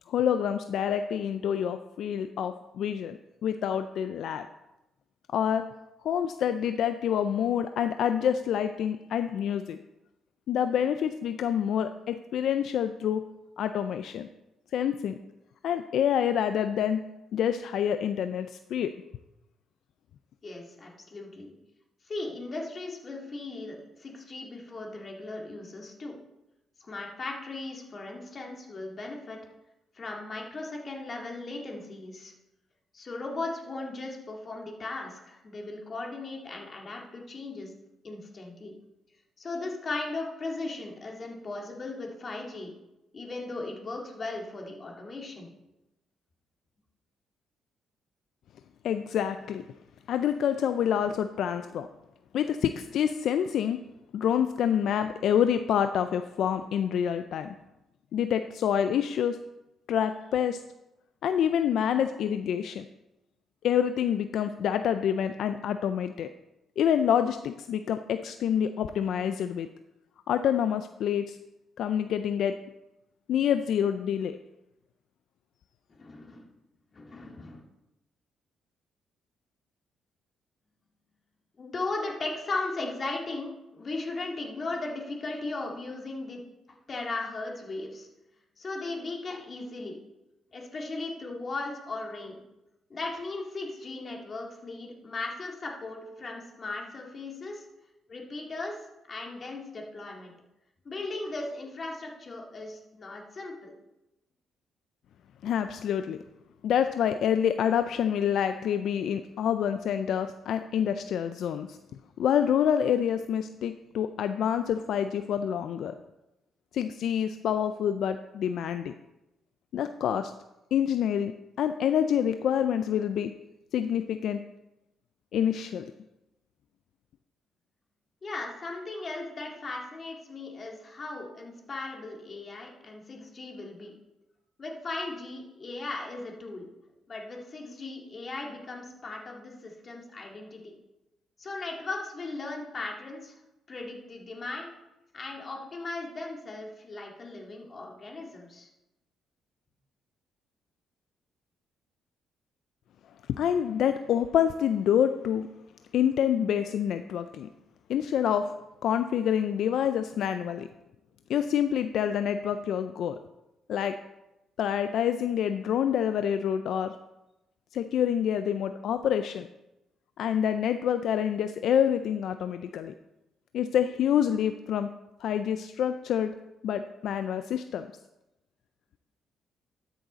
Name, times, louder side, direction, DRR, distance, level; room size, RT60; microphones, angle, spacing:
voice 1, 0.1-4.5 5.3-5.7 6.0-9.8 10.5-13.2 13.6-14.3 14.7-15.2 15.6-17.0 17.3-18.9 48.8-49.6 50.1-51.9 52.3-53.8 54.1-57.5 58.1-59.4 59.9-60.6 61.2-62.9 63.6-66.3 66.8-69.7 70.3-71.4 71.8-72.6 73.3-74.4 105.4-106.2 106.6-111.8 112.2-115.9 116.7-118.9 119.7-120.3 120.7-121.3 121.6-123.3 123.7-124.4 125.3-125.8 153.4-155.5 155.9-157.5 157.9-158.5 158.8-160.7 161.3-163.2 163.7-163.9 164.6-167.0 167.7-169.5 170.2-172.9 173.5-174.9 175.2-176.3 176.6-177.9, left 9 dB, 75° left, 9 dB, 0.4 m, -27 dB
voice 2, 20.4-21.5 22.1-26.2 26.9-29.4 29.9-32.3 32.9-37.7 38.0-38.7 39.4-42.7 43.1-45.5 76.0-76.5 76.9-77.6 81.6-86.4 86.7-88.1 88.6-90.0 90.5-92.4 92.9-97.6 98.1-98.8 99.1-100.3 100.8-103.7 128.2-133.9 134.6-136.7 137.1-140.7 141.4-143.3 143.7-144.7 145.1-148.7, left 3 dB, 40° left, 0 dB, 2.1 m, -37 dB
12.5 x 6.4 x 4.0 m, 0.95 s
cardioid pair, 90°, 0 cm